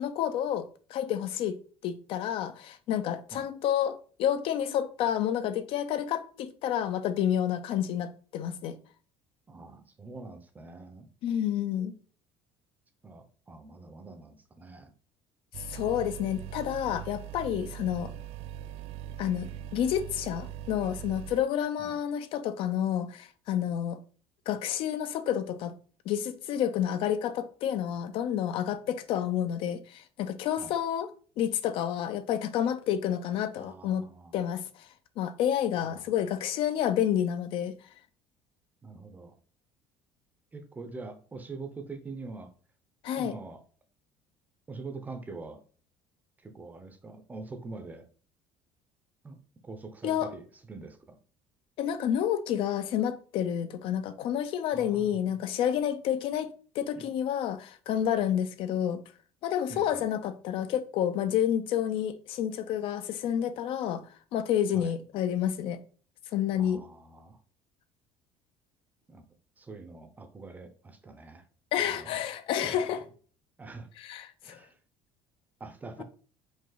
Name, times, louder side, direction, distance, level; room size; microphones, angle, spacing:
voice 1, 0.0-1.6 1.8-8.8 11.2-11.9 15.6-18.1 19.2-24.0 24.5-25.7 26.1-31.1 31.4-34.0 34.3-34.9 35.2-37.8 43.0-43.3 50.0-50.3 51.8-59.0 59.4-64.0 64.3-65.8 66.3-66.8 71.7-73.0 74.0-74.6, left 10 dB, 55° left, 0.7 m, -29 dB
voice 2, 9.5-11.1 13.0-14.9 21.8-22.0 30.6-30.8 33.6-34.4 35.8-36.2 38.8-39.4 40.5-42.5 43.2-43.6 44.7-45.6 46.4-48.1 49.2-49.4 49.6-51.2 54.7-55.3 56.9-57.1 59.7-60.1 64.7-64.9 66.6-67.4 69.1-69.2 69.6-71.5 71.8-72.3 72.6-72.8 73.6-73.9 74.4-74.8 75.6-76.0, right 3 dB, 15° right, 0.7 m, -44 dB
sound 1, 15.5-21.4, right 11 dB, 60° right, 0.4 m, -41 dB
5.3 x 4.7 x 3.9 m
cardioid pair, 170°, 11 cm